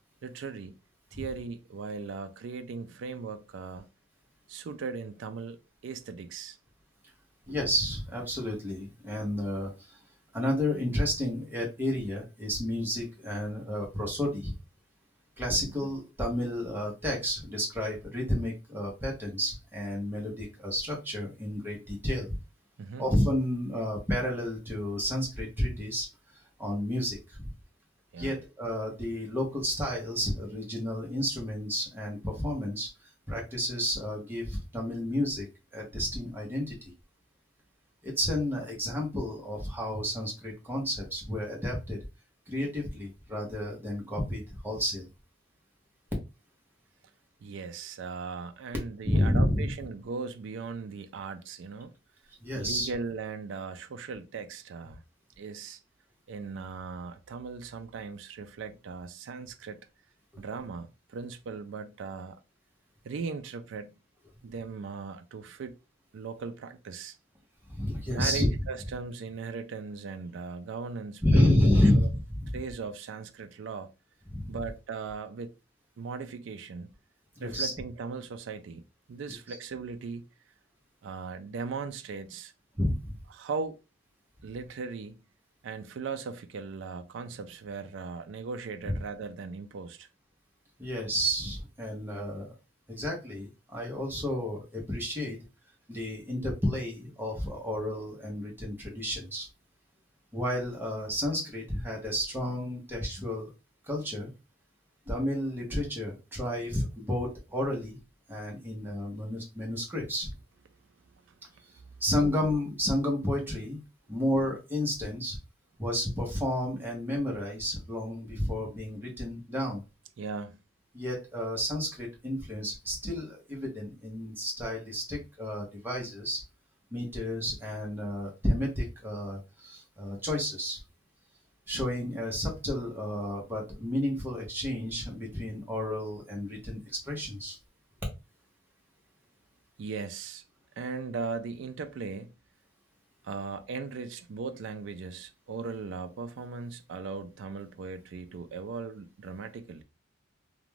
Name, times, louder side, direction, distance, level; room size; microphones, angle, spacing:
voice 1, 0.2-0.7 1.1-3.9 4.5-5.6 5.8-6.6 15.6-15.7 22.8-23.1 28.1-28.4 47.4-51.9 52.5-55.0 55.4-55.8 56.3-59.9 60.4-62.4 63.0-64.0 64.4-65.7 66.1-67.2 68.1-71.4 72.5-73.9 74.5-75.5 76.0-76.9 77.4-78.8 79.1-80.3 81.0-82.5 83.4-83.8 84.4-85.2 85.6-90.1 120.2-120.6 139.8-140.4 140.8-142.3 143.2-149.8, right 5 dB, 65° right, 0.3 m, -38 dB
voice 2, 7.5-10.0 10.3-14.5 15.4-22.4 23.0-26.1 26.6-27.4 28.2-32.9 33.3-35.5 35.7-36.9 38.0-42.0 42.5-45.1 49.0-49.7 52.4-52.9 60.3-60.4 67.7-68.5 71.2-72.6 74.3-74.6 77.4-77.7 79.3-79.4 82.8-83.2 88.9-89.0 90.8-92.5 92.9-95.4 95.9-99.5 100.3-103.5 103.8-104.3 105.1-108.0 108.3-110.3 112.0-113.8 114.1-115.4 115.8-119.8 120.9-126.4 126.9-130.8 131.7-137.6, left 1 dB, 10° right, 0.8 m, -31 dB
2.5 x 2.2 x 3.0 m
head